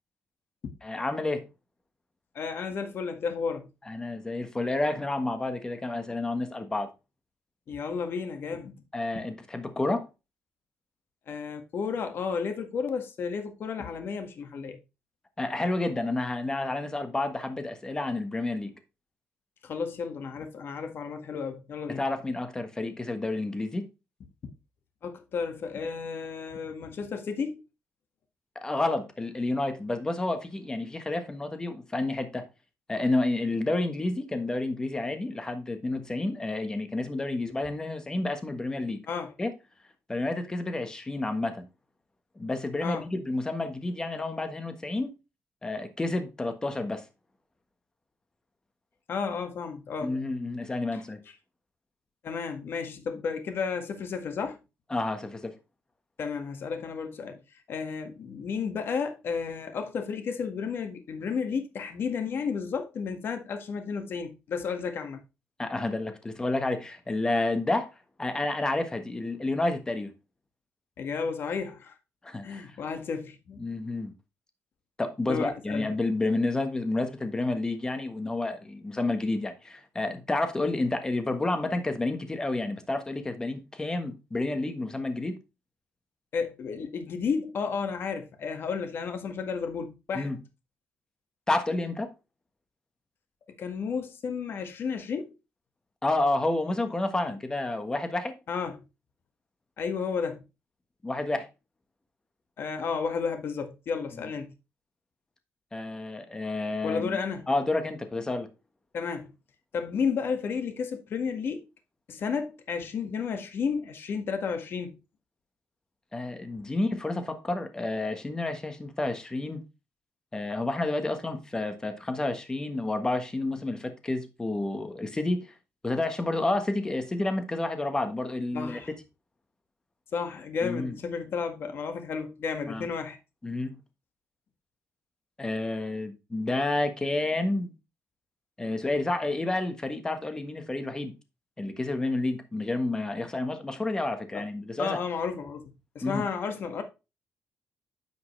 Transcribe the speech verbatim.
آه، عامل ايه؟ آه، انا زي الفل. انت إيه اخبارك؟ انا زي الفل. ايه رايك نلعب مع بعض كده كام اسئله نقعد نسال بعض؟ يلا بينا جامد. آه، انت بتحب الكوره؟ آه كوره، اه ليه في الكوره، بس ليه في الكوره العالميه مش المحليه. آه، حلو جدا. انا هن- تعالى نسال بعض حبه اسئله عن البريمير ليج. خلاص يلا، انا عارف انا عارف معلومات حلوه قوي، يلا بينا. تعرف مين اكتر فريق كسب الدوري الانجليزي؟ اكتر ف... آه مانشستر سيتي. آه، غلط، ال- اليونايتد. بس بص، هو في يعني في خلاف في النقطه دي في انهي حته. آه، انه الدوري الانجليزي كان دوري انجليزي عادي لحد اتنين وتسعين. آه، يعني كان اسمه دوري انجليزي، بعد اتنين وتسعين بقى اسمه البريمير ليج. اه اوكي. فاليونايتد كسبت عشرين عامه. بس البريمير اه ليج بالمسمى الجديد يعني اللي هو من بعد اتنين وتسعين آه، كسب تلتاشر بس. اه اه فاهمك اه. مم، اسألني بقى انت سؤال. تمام ماشي، طب كده صفر صفر صح؟ اه، صفر صفر. تمام، هسألك انا برضو سؤال. آه مين بقى آه اكتر فريق كسب البريمير البريمير ليج تحديدا، يعني بالظبط من سنه ألف وتسعمية اتنين وتسعين؟ ده سؤال ذكي عامه. اه، آه، ده اللي كنت لسه بقول لك عليه. ال- ده آه، انا انا عارفها دي، ال- اليونايتد تقريبا. اجابه صحيحه. واحد صفر. مهم. طب بص دورك بقى، يعني اسألني. بال- بالمناسبة بمناسبة البريمير ليج يعني، وان هو المسمى الجديد يعني. آه، تعرف تقول لي انت ليفربول عامة كسبانين كتير قوي يعني، بس تعرف تقول لي كسبانين كام بريمير ليج بالمسمى الجديد؟ آه، الجديد اه اه انا عارف، آه، هقول لك لان انا اصلا بشجع ليفربول. واحد. مم. تعرف تقول لي امتى؟ كان موسم ألفين وعشرين. اه اه، هو موسم كورونا فعلا كده. واحد واحد. اه ايوه هو ده. واحد واحد. اه آه، واحد واحد بالظبط. يلا اسالني انت. اه ولا اه. دوري انا؟ آه، دورك انت، كنت لسه هقول لك. تمام. طب مين بقى الفريق اللي كسب بريمير ليج سنة ألفين واتنين وعشرين ألفين وتلاتة وعشرين؟ آه، اديني فرصه افكر. آه، ألفين واتنين وعشرين ألفين وتلاتة وعشرين. آه، هو احنا دلوقتي اصلا في في في خمسة وعشرين و24. الموسم اللي فات كسبوا السيتي. و23 برضو اه السيتي السيتي لمت كذا واحد ورا بعض برضو صح السيتي. صح جامد، مهم. شكلك بتلعب مناطق حلو. جامد. اتنين اه. واحد. مهم. آه، ده كان آه، سؤالي صح. ايه بقى الفريق؟ تعرف تقول لي مين الفريق الوحيد اللي كسب البريمير ليج من غير ما يخسر؟ يعني مش- مشهوره دي أوي على فكره، اه يعني ده سؤال اه سهل. آه، معروفة معروفة، اسمها مهم. ارسنال.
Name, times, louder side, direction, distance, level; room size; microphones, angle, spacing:
voice 1, 0.8-1.5 3.8-6.9 8.9-10.0 15.4-18.7 21.9-23.9 28.5-32.5 32.9-39.0 39.4-39.5 40.1-41.7 42.4-45.1 45.6-47.0 50.0-51.2 54.9-55.5 65.6-67.9 68.2-70.1 72.2-72.8 73.6-74.1 75.0-85.4 90.1-90.4 91.5-92.1 96.0-98.4 101.0-101.5 104.2-104.3 105.7-107.2 107.5-108.5 116.1-119.6 120.3-125.5 125.8-128.8 130.6-131.0 132.7-132.9 133.4-133.8 135.4-137.7 138.6-141.1 141.6-145.0 146.0-146.3, left 2 dB, 15° left, 1.4 m, -30 dB
voice 2, 2.3-3.7 7.7-8.7 11.3-14.8 19.6-22.0 25.0-27.6 39.1-39.3 42.8-43.1 49.1-50.1 50.9-51.0 52.2-54.6 56.2-57.4 57.7-65.2 71.0-71.9 72.4-73.6 75.3-75.9 86.3-90.3 93.6-95.4 98.5-98.8 99.8-100.4 102.6-104.5 106.8-107.5 108.9-109.3 109.7-111.7 112.1-115.0 128.5-128.9 130.1-133.2 144.3-144.4 144.8-146.8, left 5 dB, 50° left, 1.7 m, -32 dB
9.9 x 5.8 x 3.3 m
cardioid pair, 140°, 5 cm